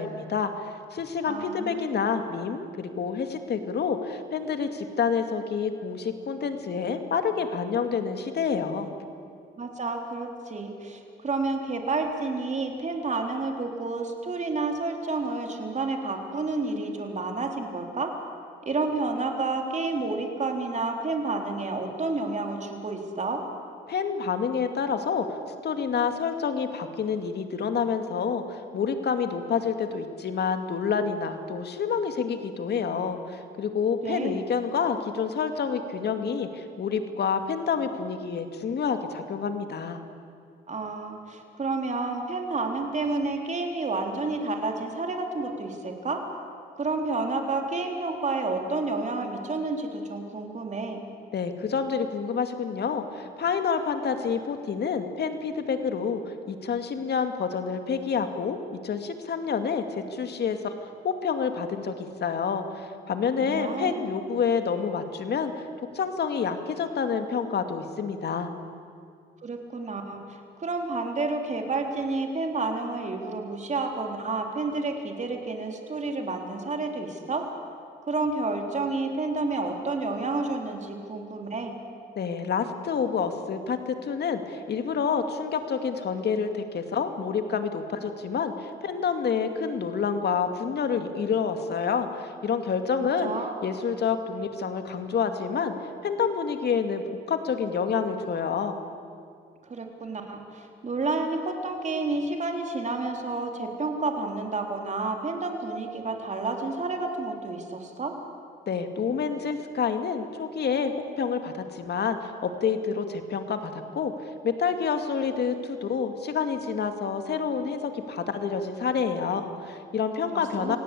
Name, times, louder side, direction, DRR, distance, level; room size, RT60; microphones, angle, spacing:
voice 1, 0.0-8.9 23.9-40.0 51.3-65.6 65.9-68.5 82.2-93.3 93.6-95.7 96.0-98.8 108.7-114.1 114.4-120.8, left 6 dB, 55° left, 7 dB, 2.4 m, -28 dB
voice 2, 1.2-1.9 9.6-18.1 18.6-23.4 34.0-34.4 40.7-46.2 46.8-51.0 63.4-64.0 69.4-77.5 78.1-81.7 93.2-93.5 99.7-108.1 120.2-120.8, right 3 dB, 35° right, 3 dB, 3.9 m, -30 dB
27.5 x 17.5 x 8.6 m, 2.3 s
cardioid pair, 90°, 20 cm